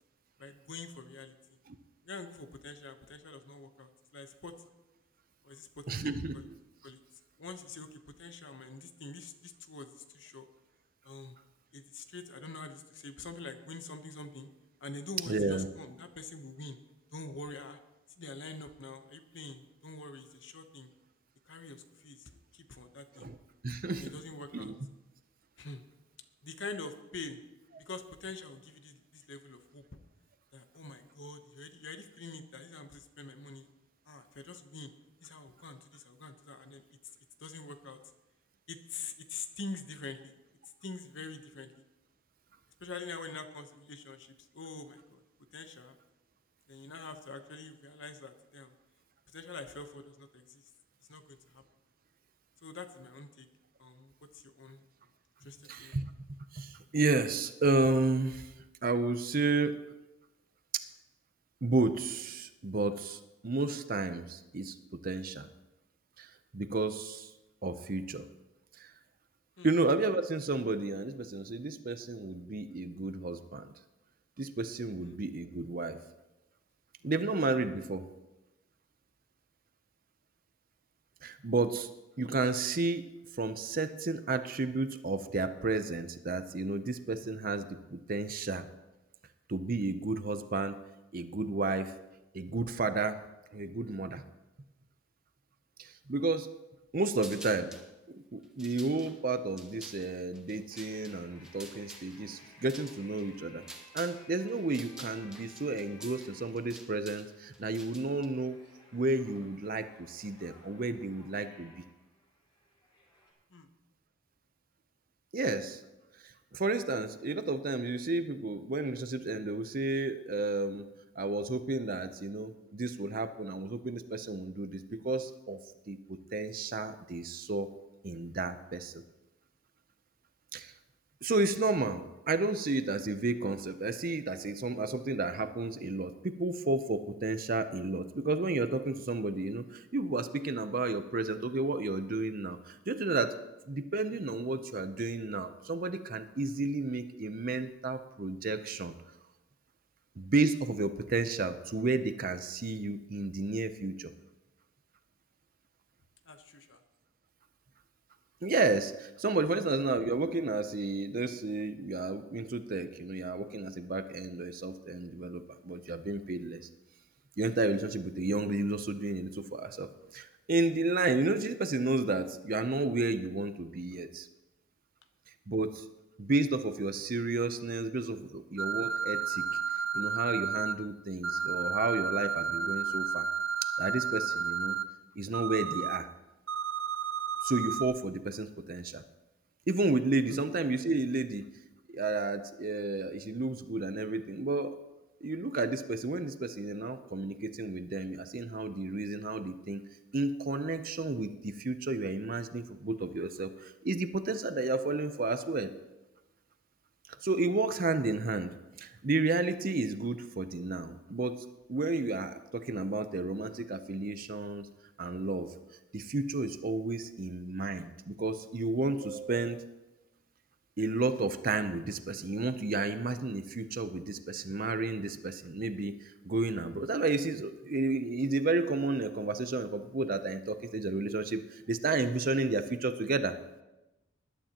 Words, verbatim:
like going for reality. You can't go for potential. Potential does not work out. It's like sport, or is it sporting? Call call it. Once you say okay, potential, man, this thing, this this two words is too short. Um, it's straight. I don't know how this to say something like win something something, and they don't worry. Yeah. Just come. That person will win. Don't worry. Ah, see they are lined up now. Are you playing? Don't worry. It's a short thing. You carry your school fees. Keep for that thing. And it doesn't work out. The kind of pain because potential will give you this, this level of hope that oh my god you already you already feeling it that this is how I'm supposed to spend my money. Ah, if I just win, this is how I'll go and do this, I'll go and do that, and then it it doesn't work out. It it stings differently. It stings very differently, especially now when it now comes to relationships. Oh my god, potential. Then you now have to actually realize that damn, potential I fell for does not exist. It's not going to happen. So that's my own take. Um, what's your own interested to know? Yes, um, I would say both, but most times it's potential because of future. You know, have you ever seen somebody and this person will say, this person would be a good husband, this person would be a good wife? They've not married before, but you can see from certain attributes of their presence that, you know, this person has the potential to be a good husband, a good wife, a good father, or a good mother. Because most of the time, the whole part of this uh, dating and talking stage is getting to know each other. And there's no way you can be so engrossed in somebody's presence that you would not know where you would like to see them or where they would like to be. Yes. For instance, a lot of times you see people when relationships end, they will say, um, I was hoping that you know this would happen. I was hoping this person would do this because of the potential they saw in that person. So it's normal. I don't see it as a vague concept. I see it as, a, some, as something that happens a lot. People fall for potential a lot because when you're talking to somebody, you know, you are speaking about your present, okay, what you're doing now. Do you have to know that depending on what you are doing now, somebody can easily make a mental projection based off of your potential to where they can see you in the near future. That's true, Sha. Yes, somebody, for instance, now you're working as a, let's say you are into tech, you know, you are working as a back end or a soft end developer, but you are being paid less. You enter a relationship with a young lady who's also doing a little for herself. In the line, you know, this person knows that you are not where you want to be yet, but based off of your seriousness, based off of your work ethic, you know, how you handle things or how your life has been going so far, that this person, you know, is not where they are. So you fall for the person's potential. Even with ladies, sometimes you see a lady uh, that uh, she looks good and everything, but you look at this person when this person is now communicating with them, you are seeing how they reason, how they think in connection with the future you are imagining for both of yourself. Is the potential that you are falling for as well. So it works hand in hand. The reality is good for the now, but when you are talking about the romantic affiliations and love, the future is always in mind because you want to spend a lot of time with this person. You want to, you are imagining a future with this person, marrying this person, maybe going abroad. That's why you see, so, it- it's a very common uh, conversation for people that are in talking stage of relationship. They start envisioning their future together.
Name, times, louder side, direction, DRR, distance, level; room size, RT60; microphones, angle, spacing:
voice 1, 0.4-1.3 2.0-4.5 5.4-5.8 6.3-6.5 6.8-7.0 7.4-10.5 11.0-11.3 11.7-14.5 14.8-16.8 17.1-17.8 18.2-20.9 21.5-23.3 24.0-24.7 25.6-25.8 26.4-27.4 27.8-29.8 30.5-33.7 34.1-34.9 35.2-36.8 37.4-38.0 38.7-40.3 40.8-41.7 42.8-45.2 45.5-46.0 46.7-48.7 49.3-50.6 51.1-51.6 52.6-53.5 53.8-54.8 55.4-56.0 69.6-69.7 74.8-75.2 77.0-77.1 113.5-113.7 156.3-156.8 190.2-190.4, left 3 dB, 70° left, 8 dB, 1.0 m, -45 dB
voice 2, 5.9-6.5 15.3-15.7 23.2-23.4 23.6-24.1 24.5-24.7 55.7-58.5 58.8-59.7 61.6-64.8 65.0-65.5 66.2-66.3 66.5-67.3 67.6-68.2 68.8-68.9 69.6-73.7 74.4-76.0 77.0-78.0 81.2-81.9 82.2-83.0 83.4-88.7 89.5-90.8 91.1-91.9 92.3-93.2 93.5-94.2 95.8-96.5 96.9-97.7 98.1-103.6 103.9-108.6 108.9-111.7 115.3-115.8 116.5-120.8 121.2-125.6 125.9-127.7 128.0-129.0 130.5-130.7 131.2-143.3 143.7-148.9 150.2-154.1 158.4-166.6 167.4-174.3 175.5-175.8 176.2-179.4 179.9-183.2 183.8-184.8 185.2-186.1 187.4-189.0 189.7-191.5 191.9-194.7 195.2-199.8 200.1-205.7 207.2-208.5 208.8-214.7 215.0-215.5 215.9-219.6 220.8-226.0 226.2-233.3, right 3 dB, 45° right, 11 dB, 0.7 m, -32 dB
sound 1, 97.2-97.9 98.4-104.2 104.5-108.3, right 1 dB, 5° right, 1.2 m, -49 dB
sound 2, 100.7-113.3, left 1 dB, 25° left, 3.8 m, -58 dB
sound 3, 178.6-180.7 181.2-184.8 185.3-186.0 186.5-187.8, right 7 dB, 75° right, 0.9 m, -32 dB
20.0 x 11.5 x 3.0 m, 1.0 s
head